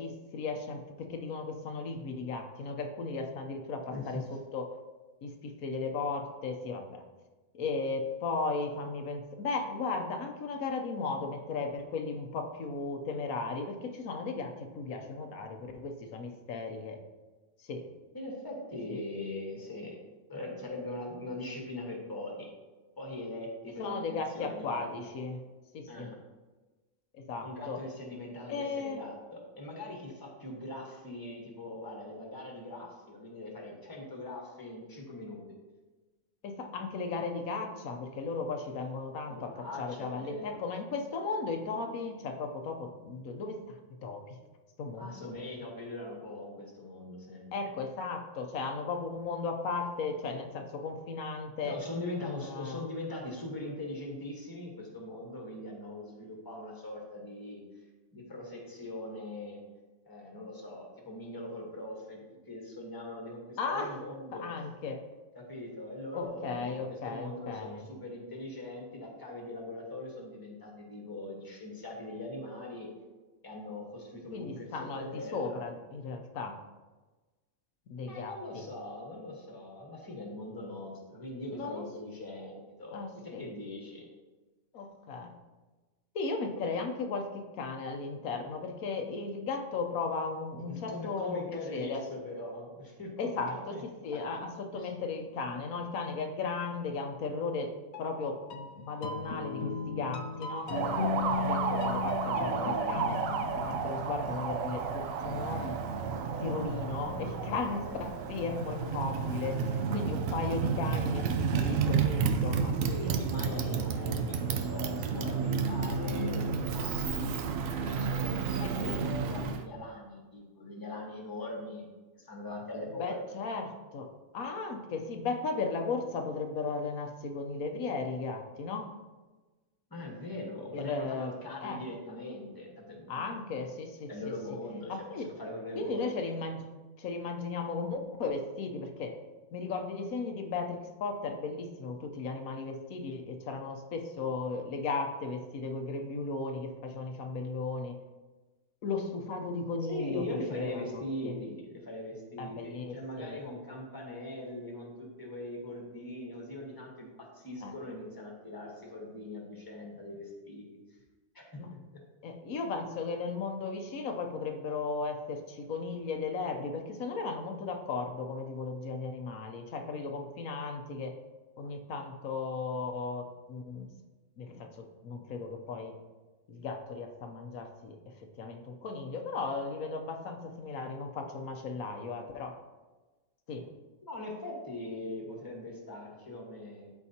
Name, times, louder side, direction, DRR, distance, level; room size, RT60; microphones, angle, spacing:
voice 1, 0.0-4.2 4.5-4.7 5.2-7.0 7.5-17.0 17.6-17.8 18.7-19.0 23.8-25.4 25.7-26.1 27.1-27.8 28.5-29.0 36.4-44.4 44.8-45.3 47.5-51.7 52.2-52.8 63.6-64.0 64.3-65.0 66.1-67.9 74.3-76.6 77.9-78.6 81.5-81.9 82.9-83.4 84.7-85.3 86.1-92.0 93.2-97.7 98.0-103.2 103.5-105.8 106.4-112.8 113.4-113.8 118.6-119.0 123.0-124.1 124.3-128.9 130.7-131.3 131.6-131.8 133.1-134.1 134.9-135.3 135.7-136.6 137.0-139.1 139.5-148.0 148.8-151.4 152.4-153.4 157.6-157.7 161.6-161.7 162.2-171.2 171.6-173.9 174.4-176.0 176.5-182.6 183.5-183.7, left 4 dB, 90° left, 4 dB, 1.2 m, -36 dB
voice 2, 3.9-4.2 18.1-20.0 20.3-22.5 23.0-24.9 25.9-26.1 27.4-35.4 39.3-40.5 45.0-47.5 51.6-57.6 58.1-59.6 60.0-64.4 65.3-72.9 73.4-75.6 78.1-84.1 86.5-86.7 90.7-93.8 94.7-94.9 107.3-107.9 112.9-117.4 117.7-121.9 122.1-123.6 129.9-133.3 134.1-136.1 149.9-157.1 157.3-160.6 161.3-161.6 184.1-186.9, left 1 dB, 15° left, 0 dB, 1.3 m, -41 dB
sound 1, 94.9-96.1 97.9-105.6, left 6 dB, 65° left, 0.8 m, -38 dB
Motorcycle, 100.7-119.6, right 5 dB, 75° right, 1.0 m, -31 dB
12.0 x 4.5 x 2.8 m, 1.2 s
omnidirectional pair, 1.4 m